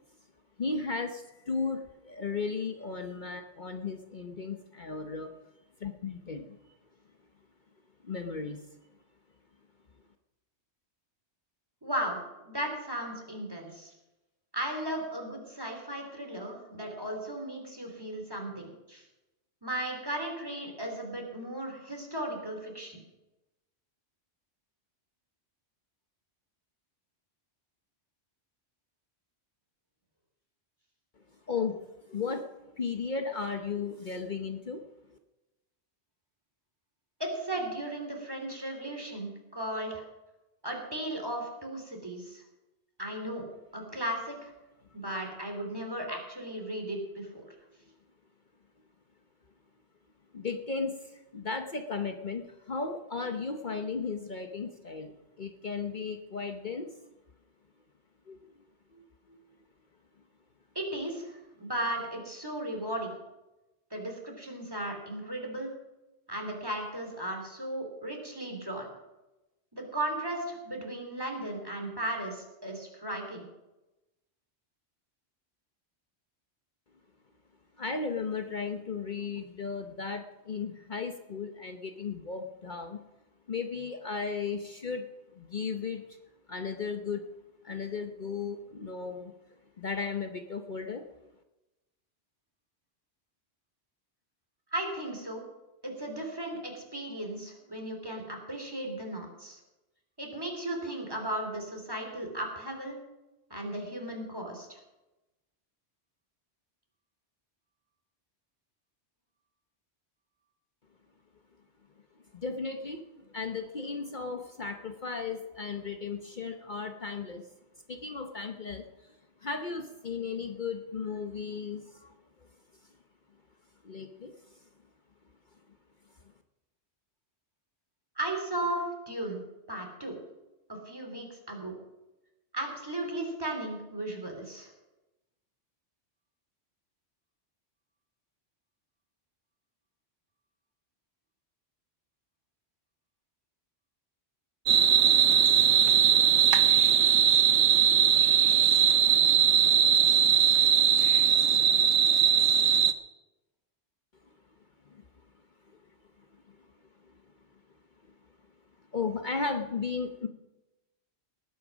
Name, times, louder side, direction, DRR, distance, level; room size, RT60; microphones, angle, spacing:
voice 1, 0.6-5.3 5.8-6.6 8.0-8.6 31.5-32.5 32.8-34.8 50.3-56.9 58.3-58.4 58.9-59.4 77.8-83.0 83.5-85.1 85.3-86.2 86.5-87.3 87.6-89.3 89.8-91.0 112.3-117.4 117.9-118.9 119.4-122.5 123.8-124.4 154.9-155.0 156.5-156.6 157.1-157.2 158.9-160.3, left 5 dB, 45° left, 5 dB, 1.0 m, -35 dB
voice 2, 11.8-12.2 12.5-13.9 14.5-19.0 19.6-23.0 37.2-40.1 40.6-42.4 43.0-43.4 43.7-44.5 44.9-47.4 60.7-63.2 63.9-65.7 66.3-68.9 69.7-73.4 94.7-95.4 95.8-99.6 100.2-103.0 103.5-104.8 128.2-129.4 129.7-130.2 130.8-131.8 132.5-134.7, right 1 dB, 20° right, 2 dB, 3.1 m, -36 dB
sound 1, 144.7-152.9, right 9 dB, 90° right, 1.1 m, -21 dB
19.0 x 9.1 x 6.2 m, 1.0 s
omnidirectional pair, 1.1 m